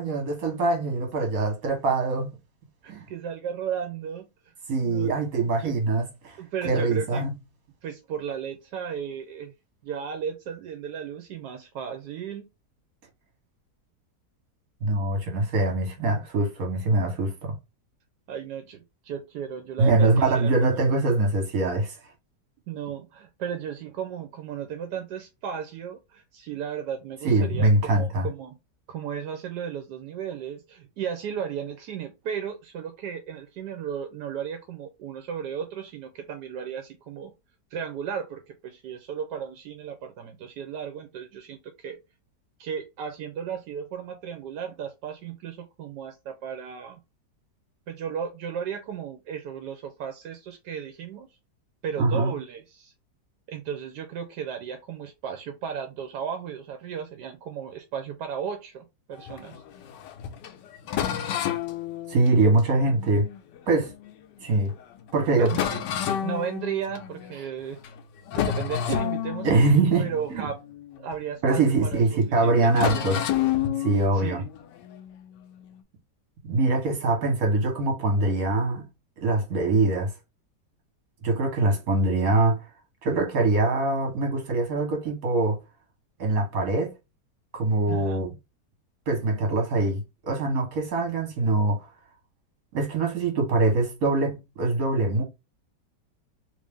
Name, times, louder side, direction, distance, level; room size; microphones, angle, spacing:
voice 1, 0.0-2.3 2.9-3.1 4.7-6.4 6.6-7.3 14.8-17.5 19.8-21.9 27.2-28.3 52.0-52.3 62.1-63.3 63.7-63.9 64.4-64.7 65.1-65.5 69.4-70.5 71.4-73.2 73.8-74.4 76.5-78.8 79.2-80.1 81.2-82.6 83.0-85.6 86.2-86.9 87.5-88.3 89.1-91.9 92.7-95.2, right 2 dB, 55° right, 1.6 m, -23 dB
voice 2, 2.8-4.5 4.8-5.1 5.6-5.7 6.4-7.3 7.8-9.5 9.8-12.5 18.3-20.9 22.7-28.6 28.9-37.3 37.7-42.0 42.6-47.0 47.9-51.3 51.8-52.9 53.5-59.6 65.4-65.8 66.2-67.8 68.3-69.5 70.0-70.6 71.0-72.0 72.4-73.1 74.1-74.5 87.9-88.2, right 8 dB, 80° right, 1.2 m, -35 dB
sound 1, 59.1-64.1 64.7-64.8 65.1-65.2 65.5-67.4 67.8-68.0 68.3-71.7 71.9-72.1 72.7-75.7, left 10 dB, 90° left, 1.3 m, -31 dB
3.2 x 2.6 x 3.4 m
omnidirectional pair, 1.8 m